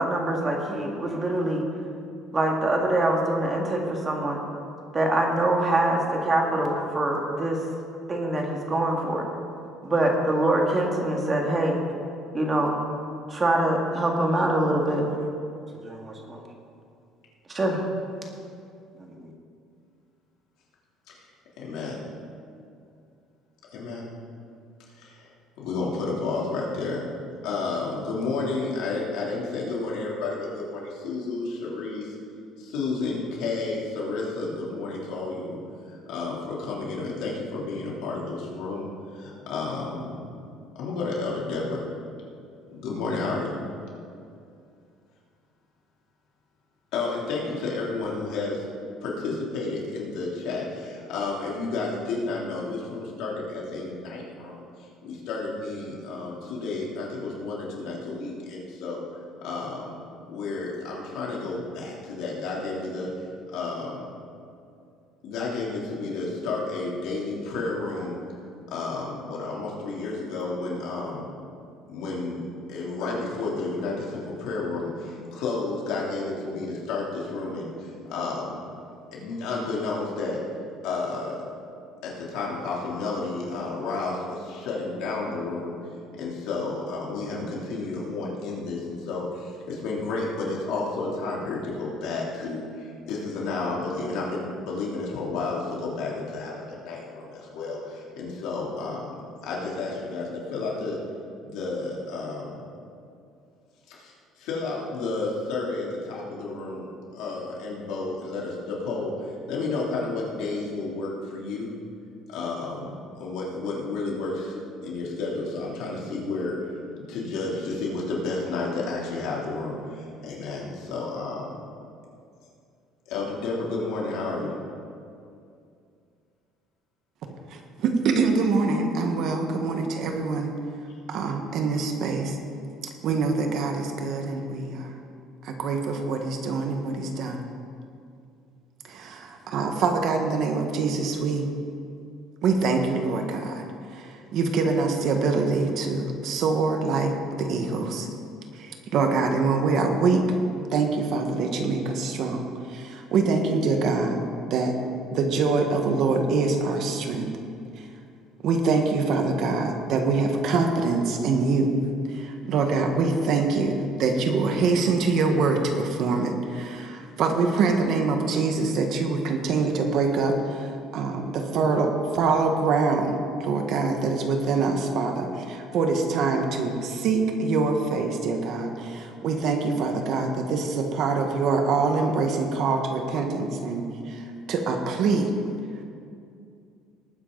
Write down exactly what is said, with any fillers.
numbers like he would literally, like the other day I was doing an intake for someone that I know has the capital for this thing that he's going for. But the Lord came to me and said, hey, you know, try to help him out a little bit. Sure. Amen. Amen. We're going to put a pause right there. Um, good morning. I, I didn't say good morning, everybody, but good morning, Suzu, Sharice, Susan, Kay, Sarissa. Good morning to all you um, for coming in, and thank you for being a part of this room. Um, I'm going to go to Elder Deborah. Good morning. How are you? Oh, and thank you to everyone who has participated in the chat. Um, if you guys did not know, this room started as a night room. We started meeting um, two days, I think it was one or two nights a week. And so um, where I'm trying to go back to that. God gave me the um, God gave it to me to start a daily prayer room. Um, what almost three years ago when um, when and right before the United Simple Prayer Room closed, God gave it to me to start this room, and um, and unbeknownst that uh, at the time Apostle Melody uh, Rouse was shutting down the room, and so uh, we have continued on in this, and so it's been great, but it's also a time period to go back to. This is a now I believe, and I've been believing this for a while, is to go back into having a night room as well, and so um, I just ask you guys to fill out the the um, fill out the survey at the top of the room uh, and vote and let us the poll. Let me know kind of what days will work for you, um, and what what really works in your schedule. So I'm trying to see where to judge to see what's the best night to actually have the room. Amen. So, um, Elder Deborah, good morning. How are you? Good morning. I'm well. Good morning to everyone um, in this space. We know that God is good, and we are, are grateful for what he's doing and what he's done. Uh, Father God, in the name of Jesus, we we thank you, Lord God. You've given us the ability to soar like the eagles, Lord God. And when we are weak, thank you, Father, that you make us strong. We thank you, dear God, that the joy of the Lord is our strength. We thank you, Father God, that we have confidence in you. Lord God, we thank you that you will hasten to your word to perform it. Father, we pray in the name of Jesus that you would continue to break up um, the fertile, fallow ground, Lord God, that is within us, Father, for it is time to seek your face, dear God. We thank you, Father God, that this is a part of your all-embracing call to repentance and to a plea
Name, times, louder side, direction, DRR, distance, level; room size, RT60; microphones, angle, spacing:
voice 1, 0.0-1.7 2.3-4.4 4.9-7.6 8.1-9.3 9.8-11.8 12.3-12.8 13.3-15.2 15.8-16.4 17.5-17.8 19.2-19.3, right 1 dB, 25° right, 0 dB, 2.1 m, -24 dB
voice 2, 21.6-22.0 23.7-24.1 25.0-25.3 25.6-27.1 27.4-32.2 32.6-35.6 35.9-40.3 40.8-41.8 42.7-43.5 46.9-48.6 49.0-54.6 55.0-59.0 59.4-59.9 60.3-63.1 63.5-64.1 65.2-68.2 68.7-71.3 71.9-78.6 79.1-80.4 80.8-81.4 82.0-85.7 86.2-99.1 99.4-101.0 101.4-102.6 103.9-111.7 112.3-114.5 114.8-116.6 116.9-121.5 123.1-124.5, left 3 dB, 75° left, -4 dB, 3.1 m, -31 dB
voice 3, 127.5-130.5 131.1-132.4 133.0-134.9 135.4-137.4 138.8-141.5 142.4-143.6 143.9-148.1 148.5-150.2 150.7-154.2 154.5-154.8 155.1-157.3 157.8-157.9 158.4-161.8 162.1-185.3, right 4 dB, 60° right, 4 dB, 1.4 m, -25 dB
19.0 x 9.5 x 4.0 m, 2.4 s
cardioid pair, 130°, 0 cm